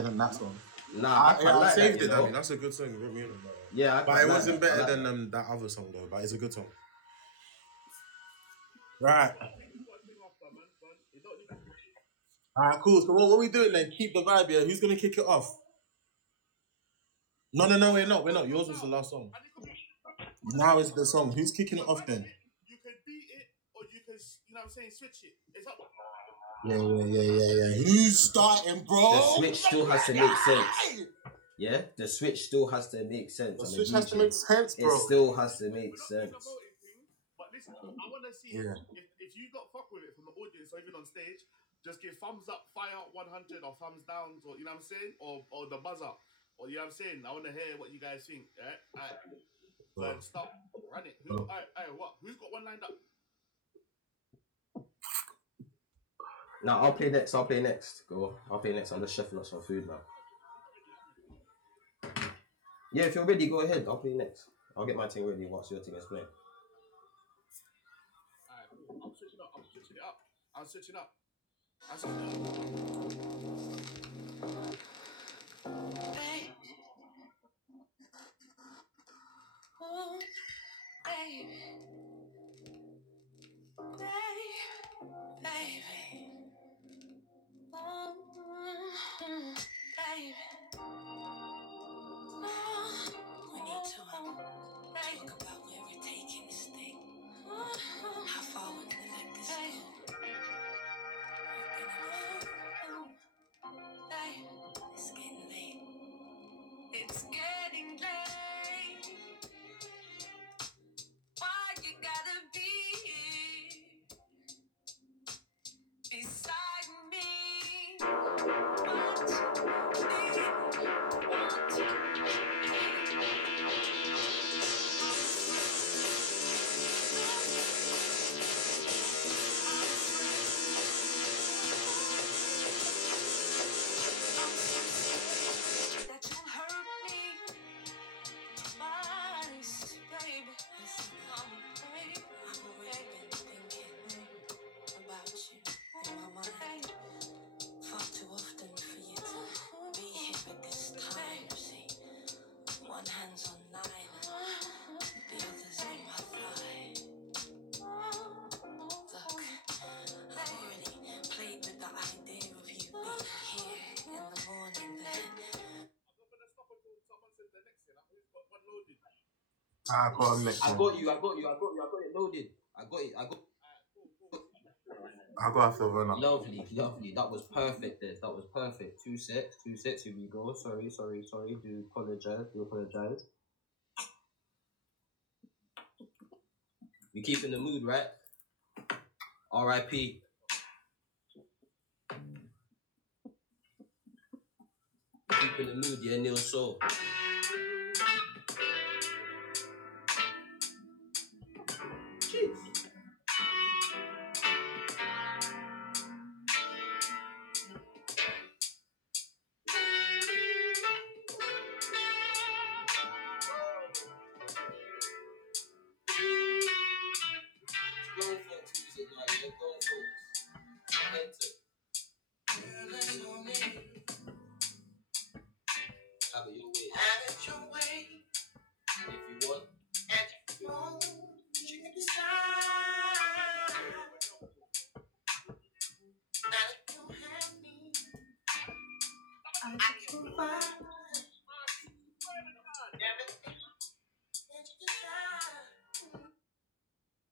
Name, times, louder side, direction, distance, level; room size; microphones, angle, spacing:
voice 1, 0.0-2.4 2.8-3.7 4.1-6.7 9.0-9.3 12.6-15.4 17.5-19.3 20.4-22.3 26.6-30.9 33.8-35.1 38.5-38.8 50.0-50.1 51.3-51.4 55.0-55.2 56.2-56.4 169.9-170.8 175.4-176.2, right 6 dB, 85° right, 0.5 m, -26 dB
voice 2, 0.8-2.3 3.1-5.1 7.1-7.2 7.7-8.7 29.1-30.9 31.6-34.3 34.8-36.5 56.5-61.1 62.0-62.4 62.7-64.4 64.8-66.6 66.9-67.0 67.9-68.0 81.0-81.1 170.6-172.5 172.7-173.3 176.1-183.2 184.0-184.1 185.8-185.9 187.1-188.1 188.9-189.0 189.5-190.2 190.5-190.8 192.1-192.5 195.3-208.7 209.1-209.3 209.7-221.5 221.9-222.1 222.5-225.3 225.7-228.5 228.9-229.7 229.9-234.4 234.7-234.8 235.3-235.4 236.0-241.3 241.7-242.5 243.0-243.9 244.5-246.3, left 4 dB, 60° left, 0.7 m, -34 dB
voice 3, 10.4-11.9 17.8-18.4 18.7-18.9 19.5-20.6 21.2-21.3 21.9-22.3 22.7-23.4 23.7-27.7 28.1-28.5 31.2-31.4 35.1-35.2 36.0-37.1 37.4-38.7 38.9-41.4 41.8-46.1 46.6-49.4 50.0-52.9 54.7-54.8 60.9-61.4 68.5-70.1 70.5-71.1 71.8-77.3 77.7-77.8 78.1-78.8 79.1-103.3 103.6-114.0 114.3-114.7 115.1-115.4 115.6-115.8 116.0-118.4 118.8-123.0 124.6-126.2 127.0-165.9 166.8-167.0 168.6-168.8 169.8-170.7 173.6-174.3 174.9-175.5 176.3-176.4 191.3-191.4 201.9-202.0 233.6-233.8 234.3-234.4 239.5-240.5 241.5-241.7 242.2-243.2 243.6-243.7, left 3 dB, 20° left, 0.5 m, -44 dB
sound 1, 118.0-136.0, left 4 dB, 80° left, 1.1 m, -33 dB
4.2 x 2.5 x 2.6 m
head